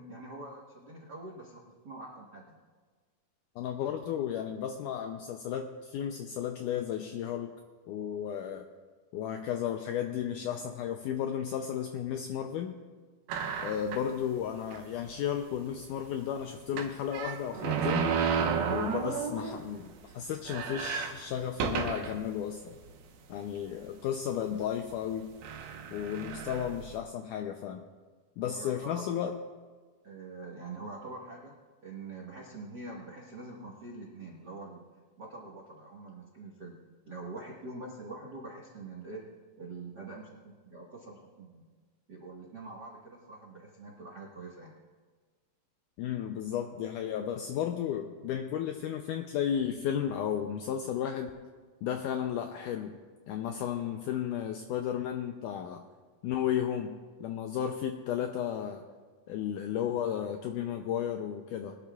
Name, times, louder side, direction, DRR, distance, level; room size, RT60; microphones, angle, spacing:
voice 1, 0.0-2.6 23.7-23.8 28.4-29.3 30.0-31.5 31.8-34.9 35.2-39.3 39.6-41.7 42.1-44.7, right 2 dB, 65° right, -4 dB, 0.9 m, -45 dB
voice 2, 3.6-7.5 7.9-8.7 9.1-12.8 13.6-18.2 18.7-22.8 23.3-25.4 25.9-27.9 28.4-29.3 46.0-51.3 51.8-52.9 53.3-55.8 56.2-58.9 59.3-61.8, left 9 dB, 90° left, 5 dB, 1.8 m, -33 dB
sound 1, 13.3-14.2 14.7-14.8 15.1-15.2 16.7-19.6 20.0-20.1 20.4-22.3 22.9-23.0 23.9-24.1 25.0-25.1 25.4-27.0, right 6 dB, 85° right, 2.9 m, -32 dB
22.0 x 12.5 x 2.4 m, 1.4 s
omnidirectional pair, 4.4 m